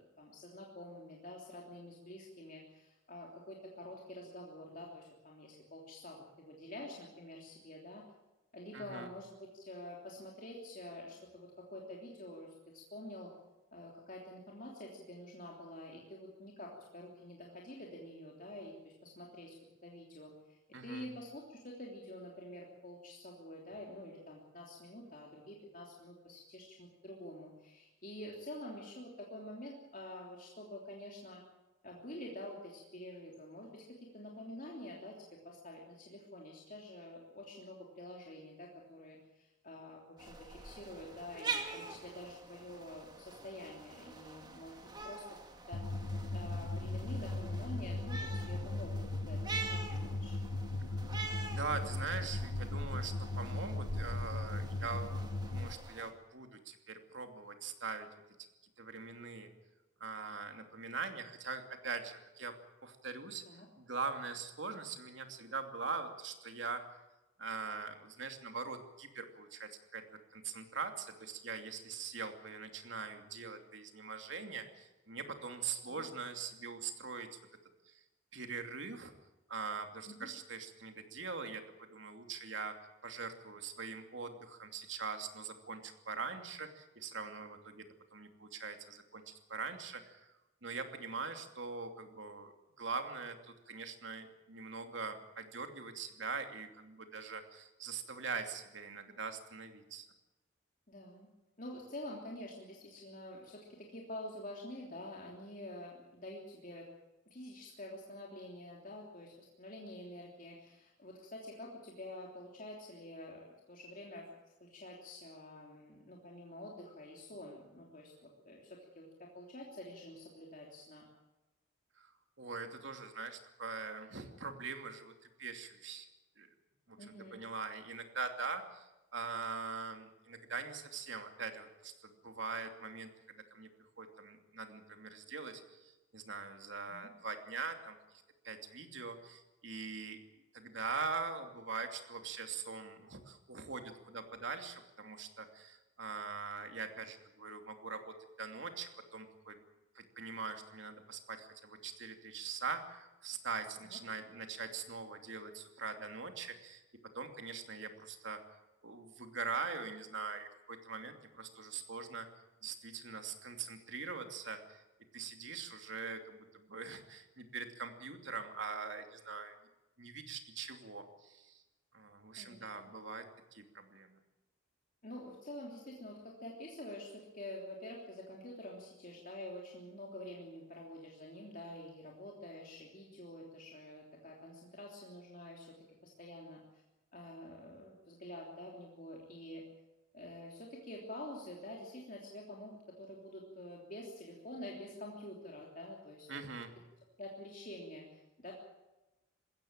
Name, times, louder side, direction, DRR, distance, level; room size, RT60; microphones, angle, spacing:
voice 1, 0.0-8.0 8.5-13.3 13.7-19.6 19.8-31.4 31.8-44.8 45.0-45.2 45.7-48.9 49.2-50.4 63.4-63.7 75.9-76.0 80.1-80.2 100.9-101.3 101.6-106.9 107.3-114.3 114.6-121.0 127.0-127.4 136.9-137.1 153.9-154.0 172.4-172.9 175.0-185.7 186.0-186.8 187.1-189.6 190.1-196.4 197.2-198.5, left 1 dB, 40° left, -2 dB, 3.3 m, -48 dB
voice 2, 8.7-9.1 20.7-21.1 51.5-58.1 58.8-59.5 60.0-62.5 62.8-66.8 67.4-77.4 77.9-78.0 78.3-79.1 79.5-82.7 83.0-87.9 88.1-90.3 90.6-92.5 92.8-100.1 122.0-122.1 122.4-125.1 125.4-126.1 126.4-126.5 126.9-133.7 134.0-138.0 138.4-140.2 140.5-149.6 149.9-156.8 157.1-158.4 158.8-162.3 162.6-164.8 165.1-169.6 170.0-171.6 171.9-173.3 173.5-174.2 196.3-196.7, right 4 dB, 65° right, 6 dB, 2.7 m, -42 dB
sound 1, 40.2-56.1, right 3 dB, 20° right, 2.4 m, -45 dB
sound 2, 45.7-55.7, left 2 dB, 85° left, 1.3 m, -38 dB
21.0 x 17.0 x 8.9 m, 1.0 s
head